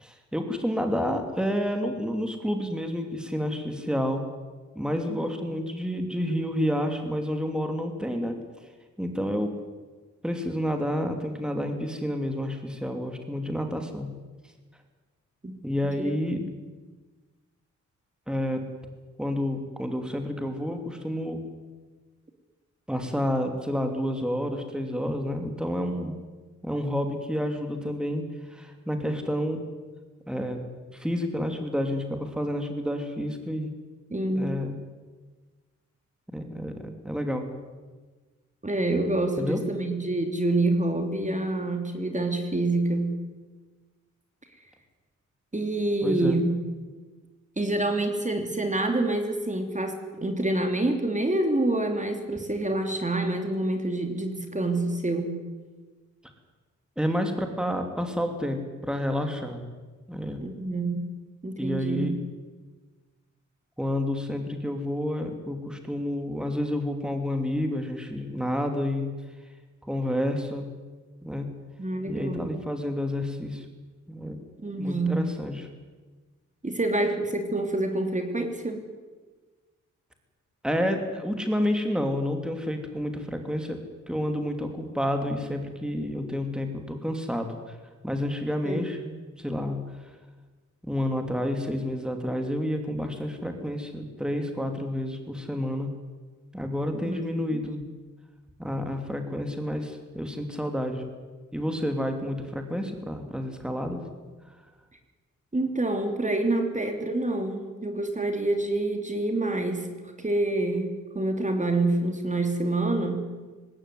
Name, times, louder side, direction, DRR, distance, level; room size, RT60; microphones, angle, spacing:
voice 1, 0.0-4.2 4.7-8.3 8.6-8.7 9.0-9.5 10.2-14.1 15.6-16.4 18.3-18.6 19.2-21.4 22.9-26.1 26.6-28.2 28.5-29.6 30.3-30.6 30.9-33.7 34.3-34.7 36.3-37.4 39.4-39.6 46.0-46.4 57.0-59.6 60.1-60.4 61.6-62.2 63.8-69.1 69.9-70.6 71.2-71.5 72.1-73.6 74.1-74.4 74.8-75.7 80.6-83.8 84.1-87.8 88.0-90.1 90.8-95.9 96.5-97.8 98.6-101.0 101.5-104.0, equal, 5° right, 5 dB, 3.1 m, -29 dB
voice 2, 16.0-16.5 34.1-34.5 38.6-43.2 45.5-46.6 47.6-55.4 60.4-61.1 61.4-62.1 71.8-72.5 74.6-75.3 76.6-78.8 88.6-88.9 96.9-97.2 97.5-97.6 105.5-109.9 110.2-113.2, right 2 dB, 25° right, 5 dB, 3.2 m, -27 dB
20.0 x 16.5 x 9.6 m, 1.3 s
cardioid pair, 55°, 31 cm